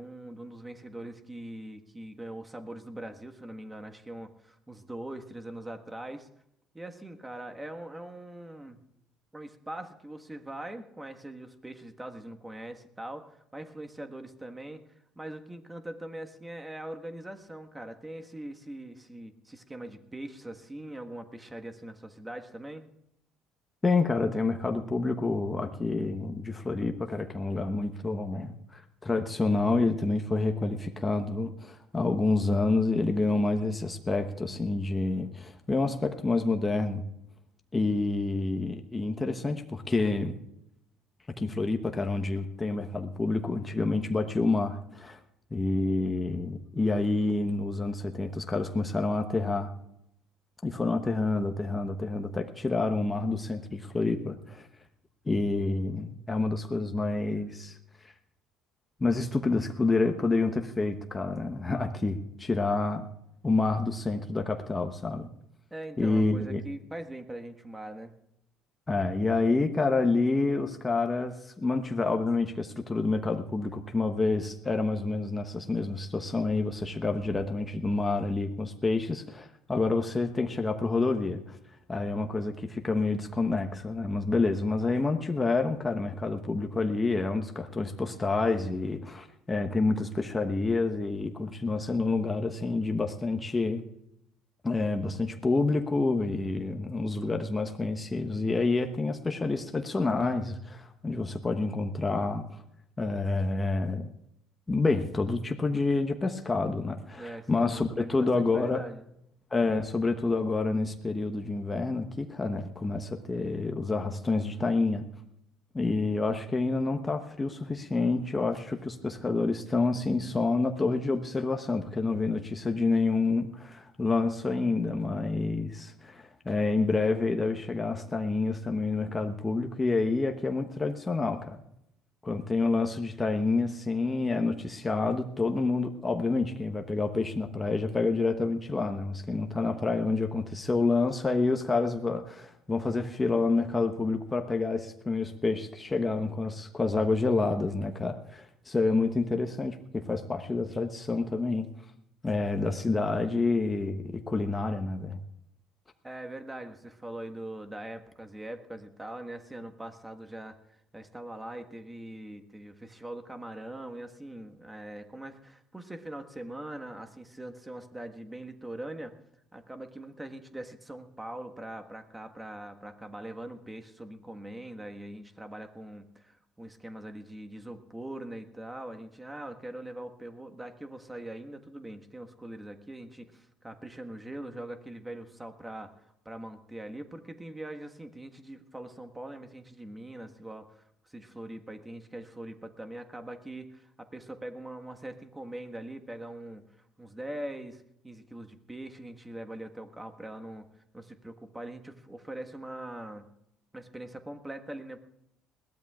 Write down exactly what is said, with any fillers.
um, um dos vencedores que, que ganhou os Sabores do Brasil, se eu não me engano, acho que um, uns dois, três anos atrás. E assim, cara, é um, é um, é um espaço que você vai, conhece ali os peixes e tal, às vezes não conhece e tal, vai influenciadores também, mas o que encanta também assim é, é a organização, cara. Tem esse, esse, esse, esse esquema de peixes assim, alguma peixaria assim na sua cidade também? Tem, cara, tem o mercado público aqui de Floripa, cara, que é um lugar muito tradicional e ele também foi requalificado há alguns anos e ele ganhou mais esse aspecto, assim, de... ganhou um aspecto mais moderno e, e interessante porque aqui em Floripa, cara, onde tem o mercado público, antigamente batia o mar e, e aí nos anos setenta os caras começaram a aterrar e foram aterrando, aterrando, aterrando, até que tiraram o mar do centro de Floripa. E é uma das coisas mais, mais estúpidas que poder, poderiam ter feito, cara, aqui. Tirar o mar do centro da capital, sabe? É, então, é uma coisa E, que faz bem pra gente o mar, né? é, e aí, cara, ali os caras mantiveram, obviamente que a estrutura do mercado público, que uma vez era mais ou menos nessa mesma situação aí, você chegava diretamente do mar ali com os peixes, agora você tem que chegar por rodovia. Aí é uma coisa que fica meio desconexa, né? Mas beleza. Mas aí mantiveram, cara, o mercado público ali, é um dos cartões postais e é, tem muitas peixarias e continua sendo um lugar, assim, de bastante, é, bastante público e um dos lugares mais conhecidos. E aí tem as peixarias tradicionais, onde você pode encontrar, é, bem, todo tipo de, de pescado, né? É, Mas, sim, tem sobretudo bastante agora, variedade. é, sobretudo agora nesse período de inverno aqui, cara, né, começa a ter os arrastões de tainha. E eu acho que ainda não tá frio o suficiente. Eu acho que os pescadores estão assim só na torre de observação, porque eu não vi notícia de nenhum lanço ainda, mas é, em breve aí deve chegar as tainhas também no mercado público. E aí aqui é muito tradicional, cara. Quando tem o lanço de tainha, assim, é noticiado, todo mundo, obviamente, quem vai pegar o peixe na praia já pega diretamente lá, né? Mas quem não tá na praia onde aconteceu o lanço, aí os caras va- vão fazer fila lá no mercado público para pegar esses primeiros peixes que chegaram com as, com as águas geladas, né, cara? Isso aí é muito interessante, porque faz parte da tradição também, é, da cidade e, e culinária, né, velho? É verdade, você falou aí do, da épocas e épocas e tal, né? Assim, ano passado já, já estava lá e teve, teve o Festival do Camarão, e assim, é, como é, por ser final de semana, assim, Santos ser uma cidade bem litorânea, acaba que muita gente desce de São Paulo para para cá para para acabar levando peixe sob encomenda, e a gente trabalha com, com esquemas ali de, de isopor, né, e tal. A gente, ah, eu quero levar o peixe, vou- daqui eu vou sair ainda, tudo bem, a gente tem os coleiros aqui, a gente capricha no gelo, joga aquele velho sal para para manter ali, porque tem viagem assim, tem gente de, falo São Paulo, né, mas tem gente de Minas, igual você de Floripa, aí tem gente que é de Floripa também, acaba que a pessoa pega uma, uma certa encomenda ali, pega um, uns dez quinze quilos de peixe, a gente leva ali até o carro para ela não, não se preocupar, e a gente of- oferece uma, uma experiência completa ali, né,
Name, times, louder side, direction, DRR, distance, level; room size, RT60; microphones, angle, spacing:
voice 1, 0.0-6.3 6.7-8.8 9.3-22.9 65.7-68.1 107.2-109.1 156.0-169.1 169.5-196.6 197.0-200.7 200.9-203.3 203.7-205.0, right 1 dB, 15° right, 6 dB, 1.5 m, -42 dB
voice 2, 23.8-37.0 37.7-40.3 41.4-45.2 45.5-49.7 50.6-54.7 55.3-57.8 59.0-63.1 63.4-65.3 66.0-66.6 68.9-81.6 81.9-93.8 94.6-102.4 103.0-104.1 104.7-108.8 109.5-115.0 115.7-131.6 132.2-151.7 152.2-155.2, left 3 dB, 20° left, 5 dB, 1.1 m, -28 dB
21.0 x 15.5 x 2.4 m, 0.78 s
hypercardioid pair, 60°, 0 cm